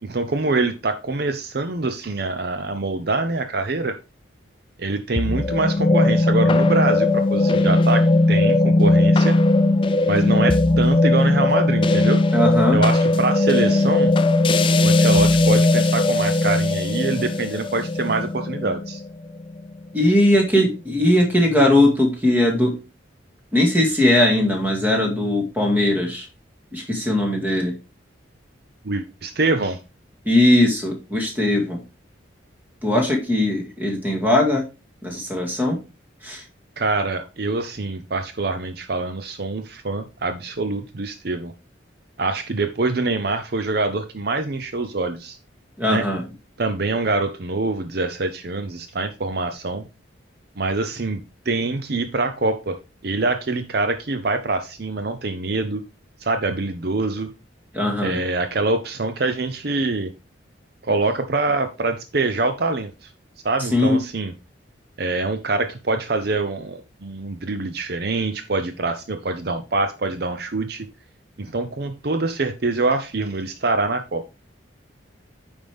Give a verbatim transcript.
Então, como ele está começando assim a, a moldar, né, a carreira, ele tem muito mais concorrência agora no Brasil para posição de ataque. Tem concorrência, mas não é tanto igual no Real Madrid, entendeu? Uhum. Eu acho que para a seleção, o Ancelotti pode pensar com mais carinho aí, ele dependendo pode ter mais oportunidades. E aquele, e aquele garoto que é do... Nem sei se é ainda, mas era do Palmeiras. Esqueci o nome dele. O Estevão? Isso, o Estevão. Tu acha que ele tem vaga nessa seleção? Cara, eu assim, particularmente falando, sou um fã absoluto do Estevão. Acho que depois do Neymar foi o jogador que mais me encheu os olhos. Uhum. Né? Também é um garoto novo, dezessete anos, está em formação. Mas assim, tem que ir para a Copa. Ele é aquele cara que vai para cima, não tem medo, sabe, habilidoso. Uhum. É aquela opção que a gente coloca para despejar o talento, sabe? Sim. Então, assim, é um cara que pode fazer um, um drible diferente, pode ir para cima, pode dar um passe, pode dar um chute. Então, com toda certeza, eu afirmo, ele estará na Copa.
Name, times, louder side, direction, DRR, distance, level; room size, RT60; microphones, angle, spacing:
voice 1, 0.0-3.9 4.8-8.0 8.3-9.4 10.1-12.2 12.7-14.1 14.8-19.0 28.8-29.8 36.8-41.5 42.2-45.4 45.9-46.0 46.6-49.8 50.6-52.8 53.0-55.8 56.2-57.3 58.0-60.1 60.8-63.1 63.4-64.3 65.0-70.9 71.4-74.2, right 3 dB, 50° right, 8 dB, 0.7 m, -24 dB
sound 1, 5.2-19.6, left 2 dB, 25° left, 0.4 m, -18 dB
voice 2, 12.3-12.8 19.9-22.8 23.5-26.3 26.7-27.7 30.3-31.8 32.8-34.6 35.0-35.8 36.2-36.4 45.8-46.2 57.7-58.2 63.7-64.0, left 1 dB, 10° right, 0 dB, 2.1 m, -19 dB
9.3 x 5.3 x 3.5 m, 0.29 s
head